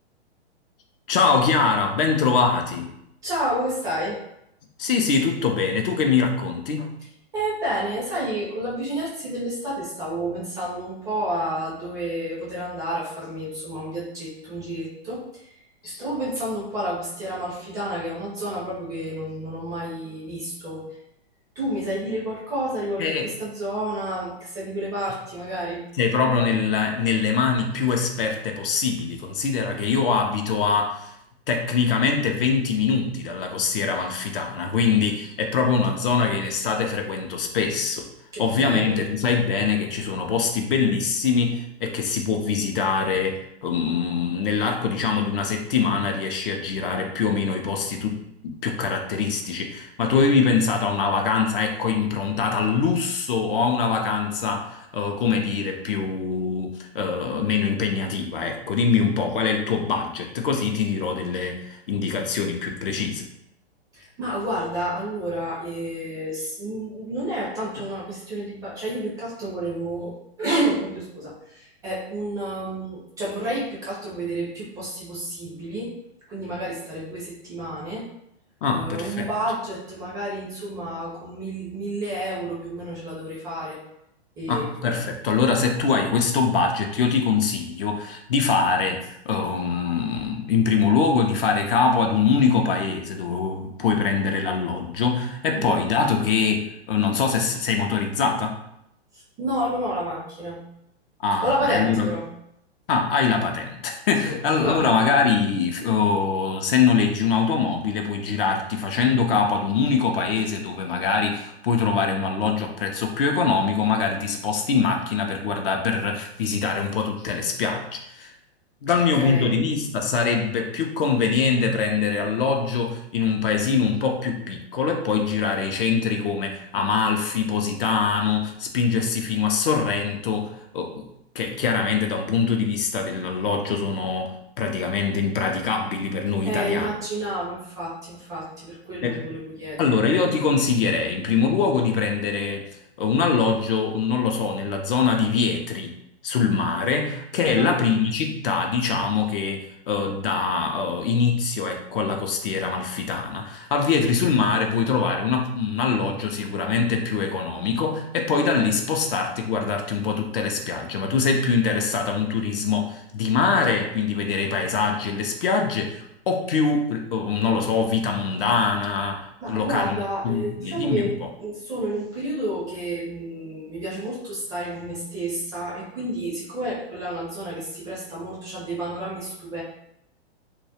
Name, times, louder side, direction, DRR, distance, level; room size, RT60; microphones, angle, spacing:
voice 1, 1.1-2.9 4.8-6.9 15.8-16.0 23.0-23.3 26.0-31.1 31.5-38.1 38.4-63.3 73.2-73.3 78.6-79.3 84.5-98.6 101.2-102.1 102.9-118.3 118.8-131.1 131.3-136.9 139.0-139.2 139.8-142.6 143.0-145.9 146.2-170.0 170.2-171.3, left 5 dB, 60° left, 3 dB, 0.5 m, -23 dB
voice 2, 3.2-4.2 7.3-15.6 15.8-21.0 21.6-25.8 38.3-39.0 63.9-76.0 76.3-78.1 78.7-83.8 84.4-85.0 95.5-95.8 99.1-100.6 101.4-102.3 104.3-104.9 118.9-119.5 136.4-140.0 147.4-147.7 169.4-179.6, right 1 dB, 10° right, -6 dB, 0.4 m, -30 dB
2.2 x 2.1 x 2.7 m, 0.77 s
figure-of-eight pair, 115°, 32 cm